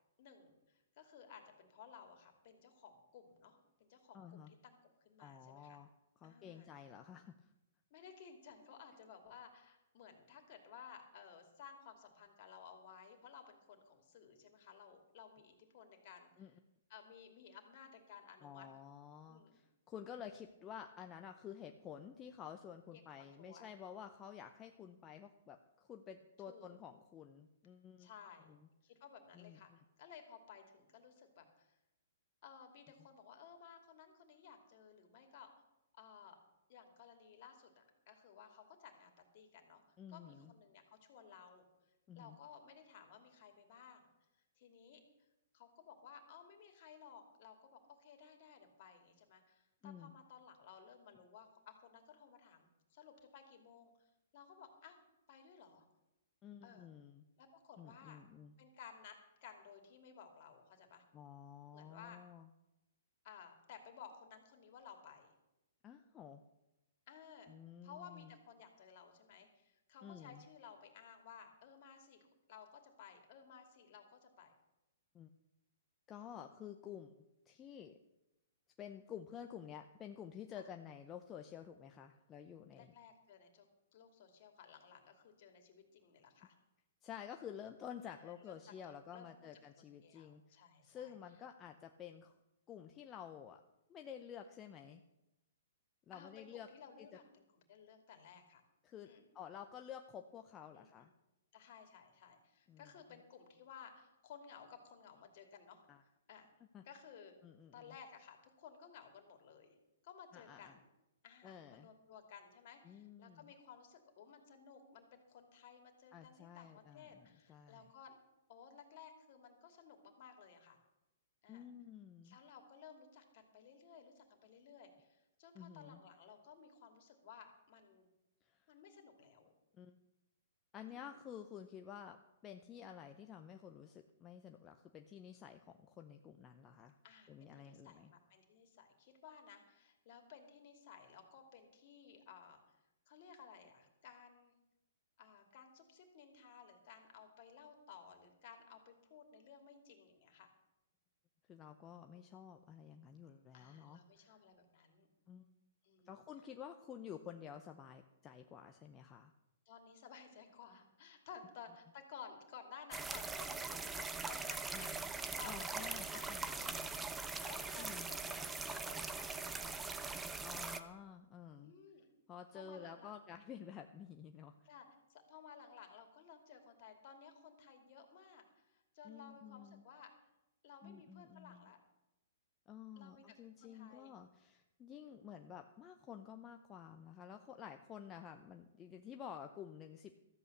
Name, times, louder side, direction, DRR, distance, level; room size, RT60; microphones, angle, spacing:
voice 1, 0.2-5.8 6.2-6.7 7.9-16.5 16.9-18.7 19.3-19.6 22.9-23.7 26.5-26.8 28.0-28.5 28.8-29.7 30.0-31.8 32.4-35.5 35.9-36.4 36.7-41.6 42.1-44.1 44.3-45.3 45.5-55.0 55.3-55.9 56.6-56.9 57.4-58.2 58.6-61.0 61.7-62.2 63.2-65.3 67.1-67.5 67.8-74.5 76.2-76.4 80.5-80.6 82.7-83.7 83.9-86.6 88.1-89.5 89.8-91.1 96.1-97.4 97.7-98.6 99.0-99.2 100.7-100.9 101.5-105.8 106.3-106.5 106.8-107.3 107.7-109.8 110.0-110.9 111.2-118.2 118.5-120.8 121.4-121.7 122.2-128.1 128.7-129.5 130.8-131.2 137.0-144.6 145.2-150.5 152.1-152.3 153.5-155.1 155.8-156.2 159.7-170.3 171.6-172.1 172.5-173.1 174.6-180.1 180.6-181.8 183.0-184.1, left 7 dB, 50° left, 5 dB, 2.6 m, -57 dB
voice 2, 4.1-4.5 5.2-7.5 16.4-16.5 18.4-28.1 28.5-28.6 29.3-29.8 40.0-40.5 42.1-42.4 49.8-50.1 56.4-57.3 57.8-58.6 61.1-62.5 65.8-66.4 67.5-68.3 70.0-70.4 75.1-75.3 76.1-77.1 77.5-77.9 78.8-82.9 87.0-92.4 92.7-93.6 93.9-95.0 96.1-96.7 98.8-101.1 102.7-102.9 105.9-106.0 106.7-106.8 107.4-107.9 110.3-110.8 111.4-111.9 112.8-113.5 116.1-117.9 121.5-122.4 125.5-126.0 128.4-128.7 129.7-129.9 130.7-137.0 137.3-138.1 151.5-154.4 155.3-155.5 156.1-159.3 164.7-165.0 165.4-167.0 167.8-168.1 170.4-171.7 172.3-174.7 179.0-179.8 180.8-181.7 182.7-190.2, left 9 dB, 25° left, 5 dB, 0.7 m, -52 dB
sound 1, 162.9-170.8, right 3 dB, 10° right, 0.8 m, -42 dB
13.5 x 8.6 x 6.8 m, 0.93 s
hypercardioid pair, 135°, 0 cm